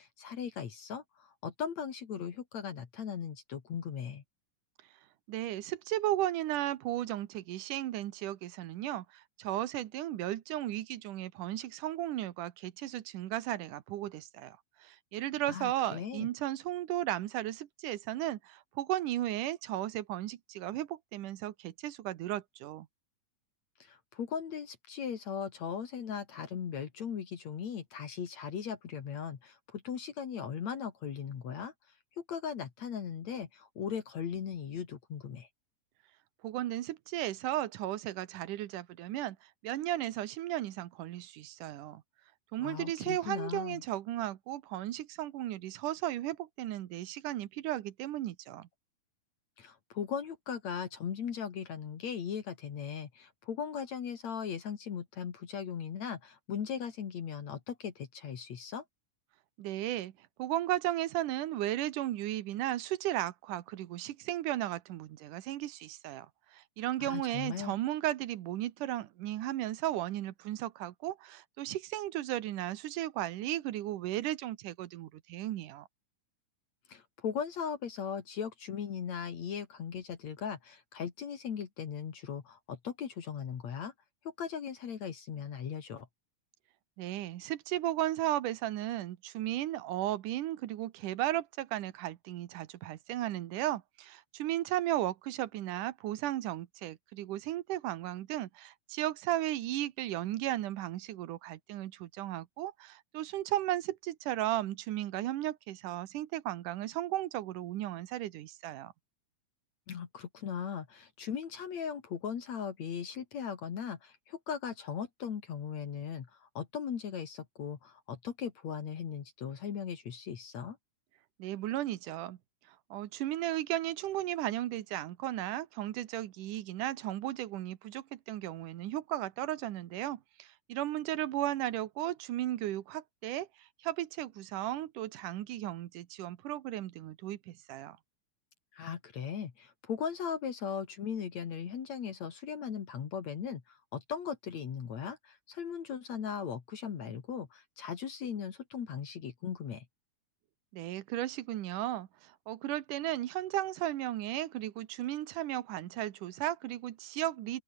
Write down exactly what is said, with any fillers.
사례가 있어? 어떤 방식으로 효과가 나타나는지도 궁금해. 네, 습지보건이나 보호정책이 시행된 지역에서는요, 저새 등 멸종 위기종의 번식 성공률과 개체수 증가 사례가 보고됐어요. 예를 아, 들어서 그래? 인천 송도 람사르 습지에서는 복원 이후에 저새 번식지가 회복되면서 개체수가 늘었죠. 복원된 습지에서 저어새나 다른 멸종위기종이 다시 자리 잡으려면 보통 시간이 얼마나 걸리는 거야? 효과가 나타나는데 오래 걸리는 이유도 궁금해. 복원된 습지에서 저어새가 자리를 잡으려면 몇 년에서 십 년 이상 걸릴 수 있어요. 아, 동물들이 새 길구나. 환경에 적응하고 번식 성공률이 서서히 회복되는 데 시간이 필요하기 때문이죠. 복원 효과가 점진적이라는 게 이해가 되네. 복원 과정에서 예상치 못한 부작용이나 문제가 생기면 어떻게 대처할 수 있어? 네, 복원 과정에서는 외래종 유입이나 수질 악화 그리고 식생 변화 같은 문제가 생길 수 있어요. 이런 아, 경우에 정말? 전문가들이 모니터링하면서 원인을 분석하고 또 식생 조절이나 수질 관리 그리고 외래종 제거 등으로 대응해요. 보건 사업에서 지역 주민이나 이해 관계자들과 갈등이 생길 때는 주로 어떻게 조정하는 거야? 효과적인 사례가 있으면 알려줘. 네, 습지보건 사업에서는 주민, 어업인, 그리고 개발업자 간의 갈등이 자주 발생하는데요. 주민 참여 워크숍이나 보상 정책, 그리고 생태 관광 등 지역사회 이익을 연계하는 방식으로 갈등을 조정하고 또 순천만 습지처럼 주민과 협력해서 생태 관광을 성공적으로 운영한 사례도 있어요. 아, 그렇구나. 주민 참여형 보건 사업이 실패하거나 효과가 적었던 경우에는 어떤 문제가 있었고 어떻게 보완을 했는지도 설명해 줄 수 있어? 네, 물론이죠. 어, 주민의 의견이 충분히 반영되지 않거나 경제적 이익이나 정보 제공이 부족했던 경우에는 효과가 떨어졌는데요. 이런 문제를 보완하려고 주민교육 확대, 협의체 구성, 또 장기 경제 지원 프로그램 등을 도입했어요. 아, 그래. 보건 사업에서 주민 의견을 현장에서 수렴하는 방법에는 어떤 것들이 있는 거야? 설문조사나 워크숍 말고 자주 쓰이는 소통 방식이 궁금해. 네, 그러시군요. 어, 그럴 때는 현장 설명회, 그리고 주민 참여 관찰 조사, 그리고 지역 리더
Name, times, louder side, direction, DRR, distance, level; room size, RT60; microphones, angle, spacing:
voice 1, 0.0-4.2 15.5-16.3 23.8-31.7 32.2-35.5 42.6-43.8 49.6-58.8 67.0-67.7 76.9-83.9 84.2-86.1 109.9-120.8 138.7-149.9, left 7 dB, 60° left, 3.3 m, -38 dB
voice 2, 5.3-22.9 36.4-39.4 39.6-42.0 42.5-48.7 59.6-60.1 60.4-66.3 66.5-75.9 87.0-108.9 121.4-122.4 122.9-138.0 150.7-157.6, right 14 dB, 80° right, 2.7 m, -35 dB
open air
omnidirectional pair, 3.6 m